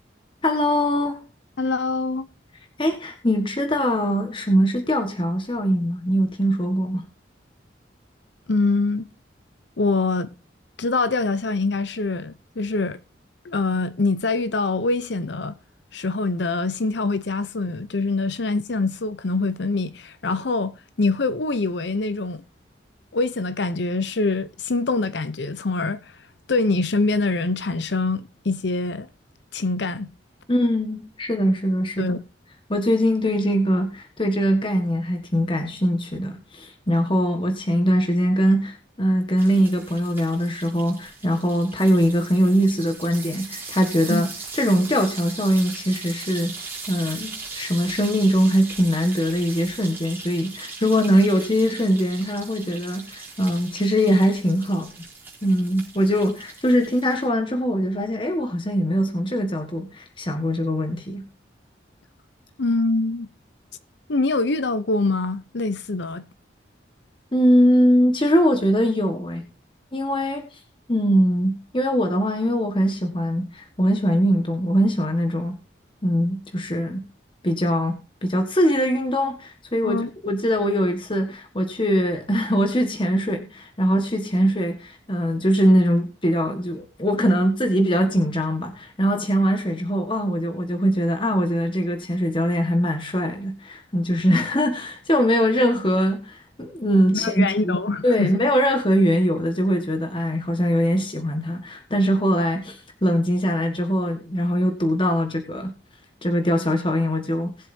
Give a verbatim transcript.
Hello，Hello，哎，你知道什么是吊桥效应吗？你有听说过吗？嗯，我知道吊桥效应应该是就是，呃，你在遇到危险的时候，你的心跳会加速，就是你的肾上腺素可能会分泌，然后你会误以为那种危险的感觉是心动的感觉，从而对你身边的人产生一些情感。嗯，是的，是的，是对，的。我最近对这个对这个概念还挺感兴趣的。然后我前一段时间跟嗯、跟另一个朋友聊的时候，然后他有一个很有意思的观点，他觉得嗯这种吊桥效应其实是嗯、什么生命中还挺难得的一些瞬间，所以如果能有这些瞬间，他会觉得嗯其实也还挺好的。嗯，我就就是听他说完之后，我就发现，哎，我好像也没有从这个角度想过这个问题。嗯，你有遇到过吗？类似的？嗯，其实我觉得有诶，因为嗯，因为我的话，因为我很喜欢，我很喜欢运动，我很喜欢那种嗯，就是比较比较刺激的运动，所以我就嗯我记得我有一次我去我去潜水，然后去潜水，嗯、就是那种比较就我可能自己比较紧张吧，然后潜完水之后，哇，我就我就会觉得啊，我觉得这个潜水教练还蛮帅的，嗯，就是就没有任何。嗯，没有前提，缘由。对，没有任何缘由的，就会觉得，哎，好像有点喜欢他。但是后来冷静下来之后，然后又读到了这个这个吊桥效应，我就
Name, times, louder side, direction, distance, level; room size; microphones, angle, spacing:
voice 1, 0.4-1.2 2.8-7.1 30.5-32.1 32.7-44.3 44.5-46.5 46.9-54.9 55.4-61.3 67.3-69.5 69.9-70.5 70.9-75.6 76.0-77.1 77.4-97.7 98.0-105.7 106.2-107.5, equal, 25° left, 1.5 m, -22 dB
voice 2, 1.6-2.3 8.5-9.1 9.8-10.3 10.8-13.0 13.4-15.5 15.9-22.4 23.1-26.0 26.5-29.1 29.5-30.1 32.0-32.2 44.1-44.2 62.6-63.3 64.1-66.3 79.8-80.1 97.2-98.4, left 3 dB, 75° left, 0.7 m, -24 dB
Adding Bacon To Frying Pan, 39.4-57.3, right 4 dB, 10° right, 4.2 m, -39 dB
19.5 x 7.6 x 2.7 m
head